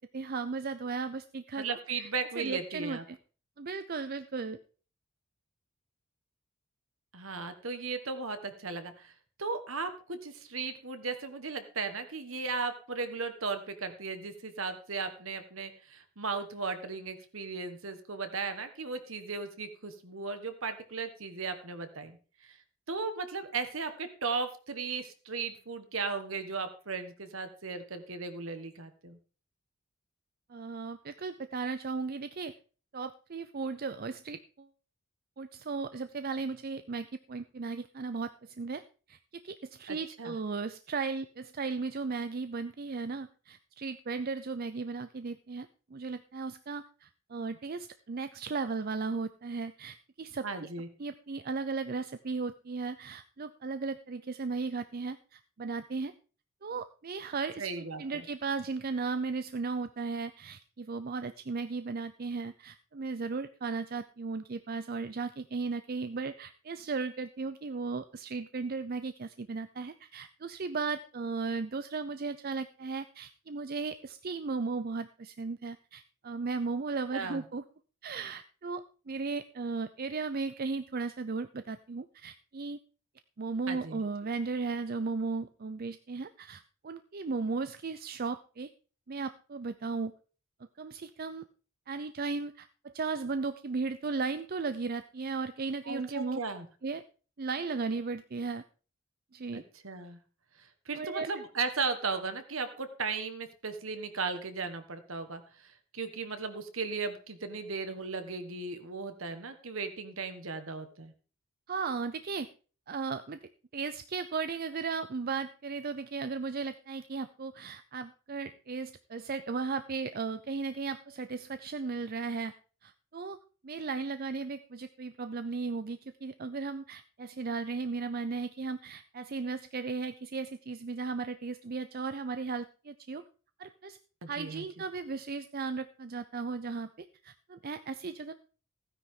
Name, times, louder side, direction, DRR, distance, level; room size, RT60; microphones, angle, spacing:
voice 1, 0.1-1.7 2.0-2.1 2.4-3.2 3.6-4.6 30.5-32.5 32.9-34.7 35.4-38.8 39.1-50.7 51.0-56.1 56.6-57.7 58.0-77.6 78.0-82.8 83.4-88.7 89.1-90.1 90.8-91.4 91.9-96.4 96.8-97.0 97.4-98.6 99.3-99.6 100.9-101.3 111.7-112.5 112.9-113.4 113.7-122.5 122.8-123.4 123.6-133.2 133.6-134.0 134.3-138.3, right 4 dB, 45° right, 12 dB, 0.5 m, -36 dB
voice 2, 1.6-3.0 7.1-9.1 9.4-22.6 22.9-29.2 39.9-40.3 50.4-50.9 57.6-58.2 77.1-77.4 83.7-84.0 95.9-96.7 99.5-100.2 100.6-111.1 134.2-134.6, right 4 dB, 65° right, 9 dB, 1.5 m, -36 dB
15.5 x 9.8 x 3.8 m, 0.38 s
head